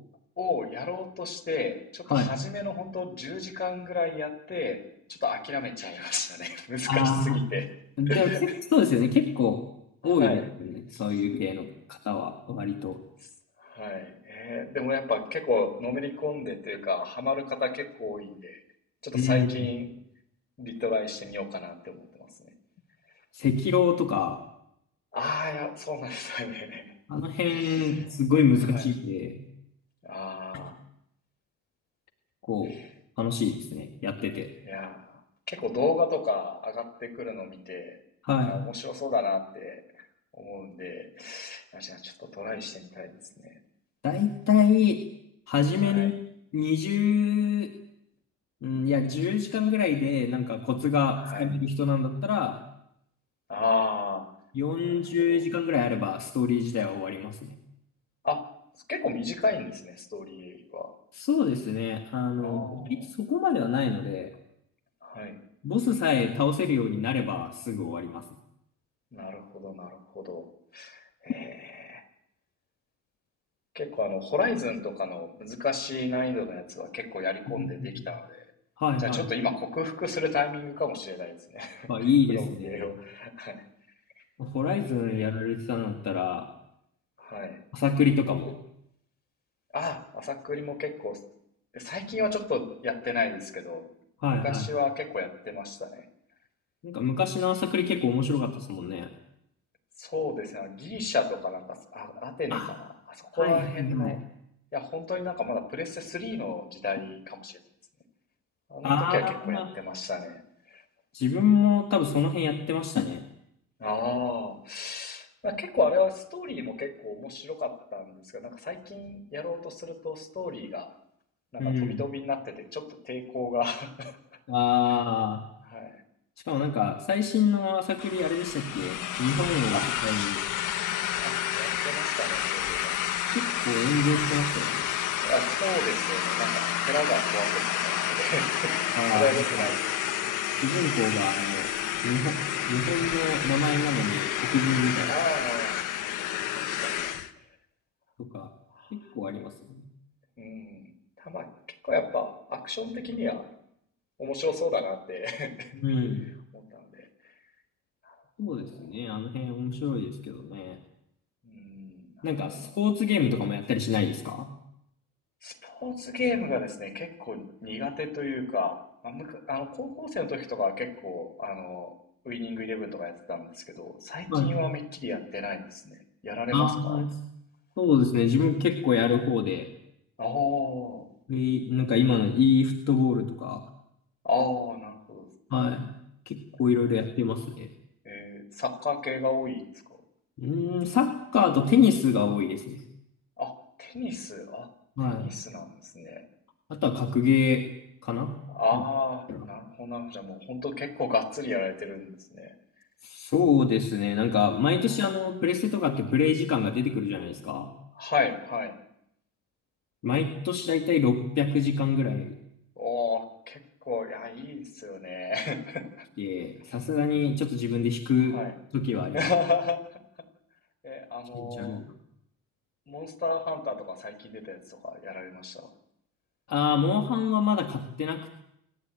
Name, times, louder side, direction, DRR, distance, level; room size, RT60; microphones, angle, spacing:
voice 1, 0.4-4.8 5.1-7.6 8.1-8.4 10.0-10.4 10.9-11.2 13.6-18.6 19.0-19.9 20.6-22.5 25.1-26.9 27.4-28.0 28.7-28.9 30.0-30.8 32.6-32.9 34.6-35.2 35.5-38.0 38.4-39.8 40.4-43.1 43.4-43.5 45.8-46.1 51.2-51.5 53.5-54.3 54.8-55.0 55.3-55.4 58.2-58.4 58.9-60.9 62.4-63.1 65.0-65.4 69.1-70.5 70.7-72.0 73.7-78.4 79.0-83.6 84.2-84.3 85.1-85.2 87.2-87.6 89.7-91.2 91.7-93.9 94.4-96.0 100.0-104.2 104.7-107.6 108.7-110.4 110.7-110.8 113.8-120.9 121.5-124.2 125.7-126.0 129.7-129.9 131.2-133.0 135.2-139.8 145.0-145.8 146.3-147.2 148.7-148.9 150.4-151.5 151.8-153.4 154.2-155.7 156.5-157.1 158.0-158.1 158.5-158.7 161.4-162.1 162.5-162.6 165.4-168.8 169.0-171.9 172.2-176.0 176.2-177.0 180.2-181.1 184.2-185.3 188.0-189.6 193.4-193.5 193.8-194.7 195.0-196.3 198.5-202.5 207.9-208.7 212.8-216.1 216.7-216.8 218.3-218.5 219.1-220.0 220.8-221.8 222.9-225.7, left 4 dB, 30° left, 4 dB, 4.9 m, -32 dB
voice 2, 6.9-7.5 8.0-9.6 10.0-13.0 19.1-19.5 23.3-24.4 27.1-29.4 30.5-30.7 32.5-32.8 33.2-34.5 38.2-38.6 44.0-45.0 45.5-46.1 46.5-47.7 48.6-52.6 54.5-57.5 61.2-64.3 65.6-68.2 77.5-77.9 78.8-79.2 81.9-82.9 84.4-86.5 87.7-88.5 94.2-94.6 96.8-99.1 102.5-102.7 103.4-104.2 108.8-109.7 111.1-113.2 121.6-122.0 124.5-125.4 126.5-130.4 133.3-135.0 139.0-139.7 140.5-141.7 142.0-142.4 142.7-145.2 148.2-148.5 148.9-149.8 155.7-156.3 158.4-160.8 162.2-164.5 174.3-174.6 176.5-177.1 177.8-179.7 181.3-183.6 185.5-185.9 186.3-187.7 190.4-192.8 195.0-195.3 196.7-197.7 198.0-198.4 199.3-199.5 203.0-207.7 210.0-212.4 216.2-218.4 218.7-219.3 221.3-221.8 226.5-228.3, left 7 dB, 65° left, 3 dB, 1.9 m, -26 dB
sound 1, 128.0-147.3, left 12 dB, 85° left, 1.5 m, -29 dB
27.5 x 13.0 x 9.0 m, 0.73 s
cardioid pair, 90°, 30 cm